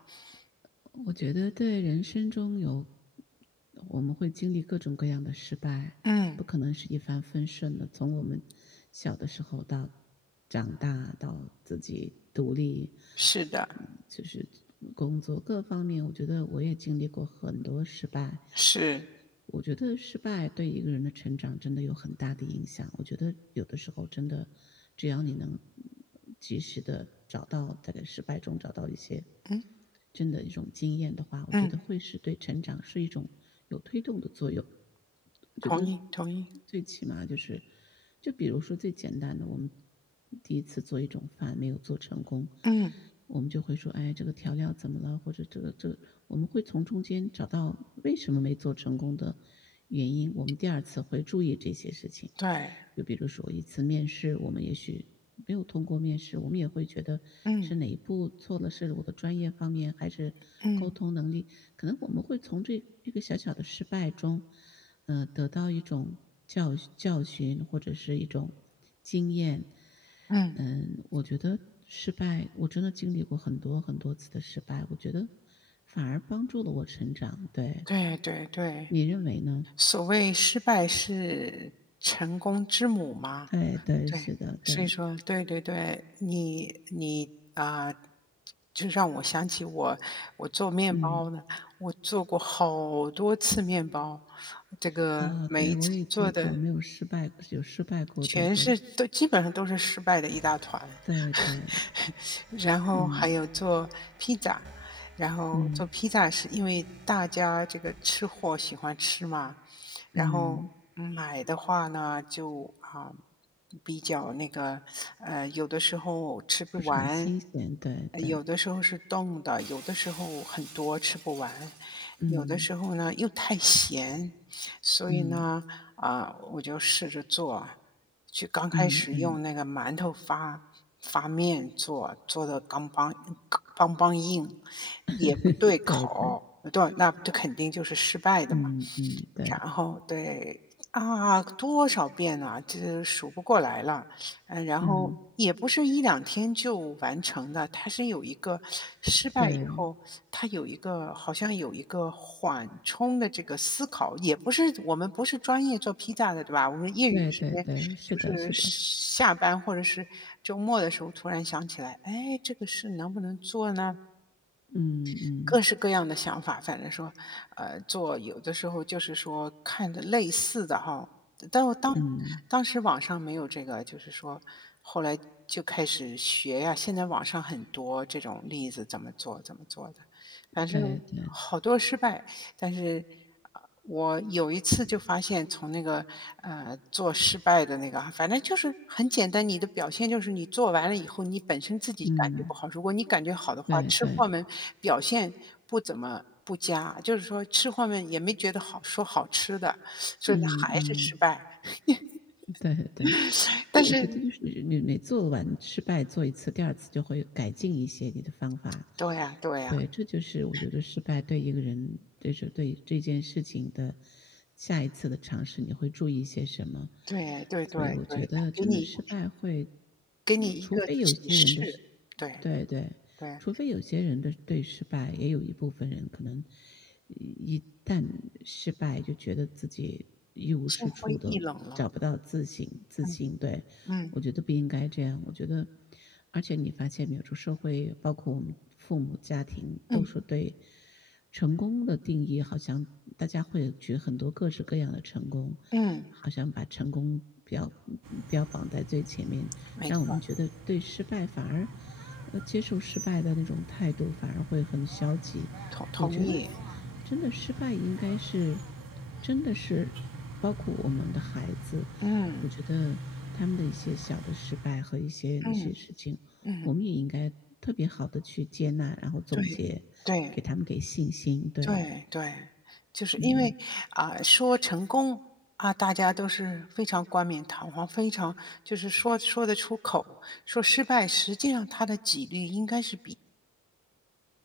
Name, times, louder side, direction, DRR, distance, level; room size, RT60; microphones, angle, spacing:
voice 1, 0.1-0.4 6.0-6.4 13.2-13.7 18.5-19.0 29.5-29.6 31.5-31.7 35.6-36.5 42.6-43.0 52.4-52.8 57.4-57.7 60.6-60.9 70.3-70.6 77.9-78.9 79.8-81.7 82.0-83.5 84.1-84.3 84.6-87.3 87.6-87.9 88.7-96.5 98.2-110.6 111.0-113.2 113.7-117.3 118.1-127.7 128.3-130.6 131.0-136.4 136.7-140.6 140.9-145.1 145.4-157.9 158.1-164.0 165.2-171.0 171.4-175.2 175.5-181.0 181.3-183.0 183.8-192.3 192.5-196.2 196.5-202.0 203.0-204.2 209.0-209.8 210.5-210.6 217.1-218.3 218.5-218.9 220.3-220.9 221.2-221.7 222.2-222.4 223.2-223.4 230.8-231.8 233.0-233.2 233.9-234.1 239.9-240.1 245.7-246.1 249.8-250.2 255.7-256.5 262.0-262.5 265.4-265.7 266.4-266.7 269.3-269.6 270.1-270.4 271.6-275.2 275.6-283.1, left 2 dB, 15° left, 10 dB, 1.4 m, -29 dB
voice 2, 0.9-2.8 3.7-5.9 6.5-9.9 10.5-13.2 14.1-18.6 19.5-25.6 26.3-29.2 30.1-34.6 35.6-35.9 36.7-39.7 40.3-42.5 43.3-47.8 48.0-52.3 52.6-55.0 55.5-66.2 66.5-68.5 69.0-71.6 71.8-77.9 78.9-79.6 83.5-84.9 90.9-91.3 94.9-98.7 101.0-101.7 102.9-103.3 105.5-105.9 110.1-110.7 116.8-118.4 122.2-122.7 125.1-125.5 128.7-129.4 135.1-135.6 135.9-136.4 138.5-139.6 144.8-145.2 149.4-149.8 157.1-158.7 164.7-165.6 171.9-172.4 180.7-181.3 192.0-192.5 193.7-194.2 200.3-201.1 202.6-203.1 203.4-209.4 209.7-217.5 217.8-219.7 220.4-221.7 222.4-227.6 227.9-230.0 230.4-231.4 231.7-235.7 235.9-242.9 243.2-247.2 247.5-256.4 256.7-258.6 259.2-259.9 260.4-263.0 263.3-267.3 267.6-271.8 273.2-273.5, left 5 dB, 30° left, 8 dB, 0.9 m, -32 dB
sound 1, 100.3-111.3, right 2 dB, 35° right, 6.7 m, -53 dB
Shatter, 119.6-123.0, right 4 dB, 65° right, 3.2 m, -47 dB
sound 2, 248.0-264.7, right 2 dB, 90° right, 2.3 m, -42 dB
28.0 x 27.5 x 6.4 m, 0.82 s
cardioid pair, 50°, 32 cm